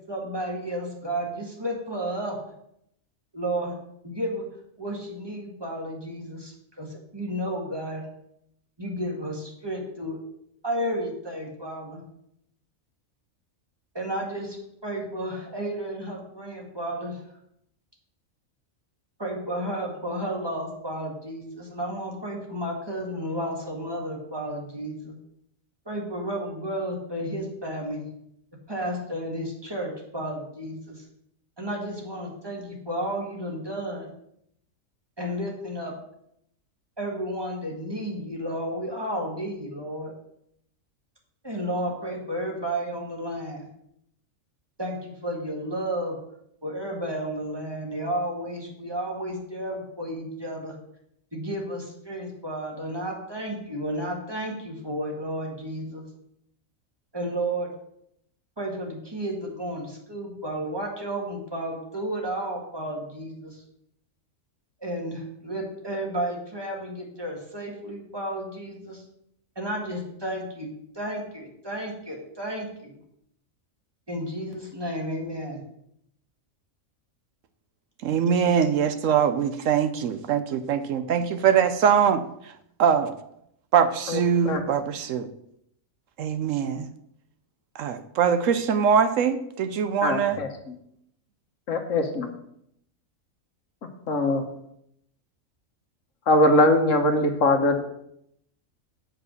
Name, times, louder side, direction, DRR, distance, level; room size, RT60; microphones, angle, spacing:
voice 1, 0.1-2.4 3.3-3.8 4.0-4.4 4.8-8.0 8.8-10.2 10.6-12.0 13.9-14.6 14.8-17.2 19.2-25.2 25.8-28.1 28.7-31.0 31.6-34.1 35.2-35.9 37.0-40.1 41.4-43.7 44.8-46.2 46.6-50.7 51.3-56.0 57.1-57.7 58.6-63.6 64.8-69.0 69.5-72.9 74.1-75.6, right 1 dB, 20° right, -1 dB, 1.8 m, -32 dB
voice 2, 78.0-82.5 82.8-83.1 83.7-85.3 86.2-86.9 87.7-90.4, right 7 dB, 75° right, 10 dB, 1.0 m, -23 dB
voice 3, 90.0-90.5 91.7-92.3 94.1-94.4 96.3-97.8, left 1 dB, 70° left, 6 dB, 1.3 m, -21 dB
7.7 x 4.8 x 6.4 m, 0.74 s
omnidirectional pair, 1.4 m